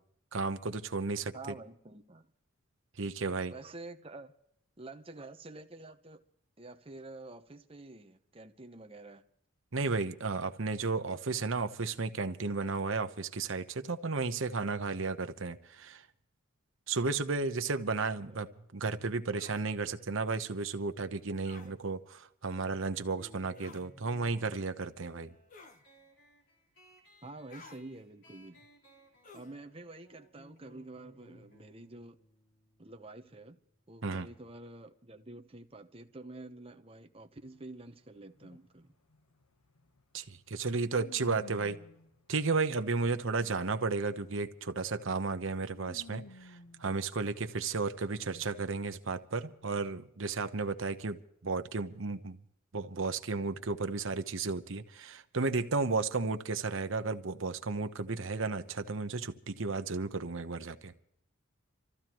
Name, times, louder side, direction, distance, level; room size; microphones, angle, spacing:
voice 1, 0.3-1.3 3.0-3.5 9.7-16.0 16.9-25.3 34.0-34.3 40.1-41.8 42.3-52.4 52.7-60.9, right 4 dB, 60° right, 0.9 m, -33 dB
voice 2, 1.3-2.2 3.5-4.3 4.8-6.2 6.6-9.2 18.3-18.5 21.6-21.7 27.2-28.6 29.3-32.2 32.8-33.6 33.9-38.9, right 2 dB, 25° right, 0.9 m, -48 dB
sound 1, 19.4-19.7 21.4-21.7 23.5-23.9 25.5-25.8 27.5-27.8 29.2-29.6, left 4 dB, 35° left, 1.1 m, -53 dB
sound 2, 23.2-34.3, equal, 55° left, 3.9 m, -61 dB
Cute snoring cat, 37.4-44.1 44.4-44.7 45.1-47.6 48.3-48.5, left 2 dB, 90° left, 1.1 m, -54 dB
26.5 x 14.5 x 3.0 m
head